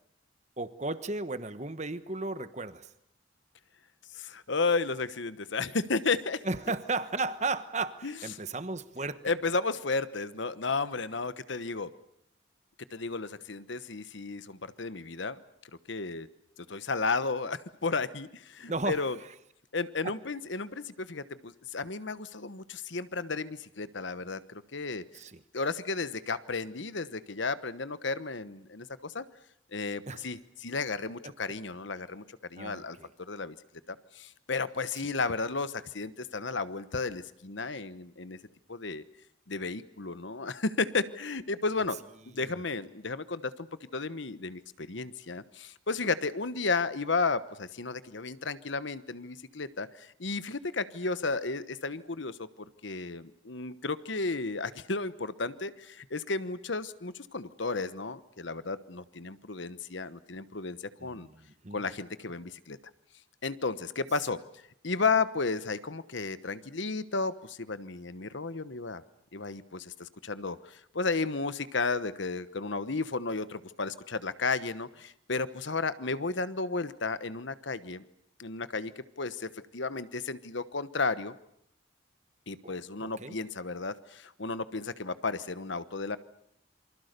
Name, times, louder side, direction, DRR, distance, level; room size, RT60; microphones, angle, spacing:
voice 1, 0.6-2.9 6.4-9.2 18.7-19.0 20.0-20.1 25.1-25.4 30.1-30.2 32.6-33.1 42.4-42.5 61.0-61.8 82.6-83.3, right 3 dB, 35° right, 12 dB, 1.2 m, -35 dB
voice 2, 4.1-6.4 8.0-8.2 9.2-11.9 12.9-15.4 15.9-16.3 16.6-19.2 19.7-25.0 25.5-29.2 29.7-33.6 33.9-38.4 38.7-39.0 39.5-42.0 42.3-43.7 43.9-61.3 61.7-62.8 63.4-64.4 64.8-69.0 69.3-78.0 78.4-81.3 82.5-86.2, left 4 dB, 65° left, 14 dB, 1.1 m, -33 dB
28.0 x 25.0 x 6.8 m, 0.73 s
head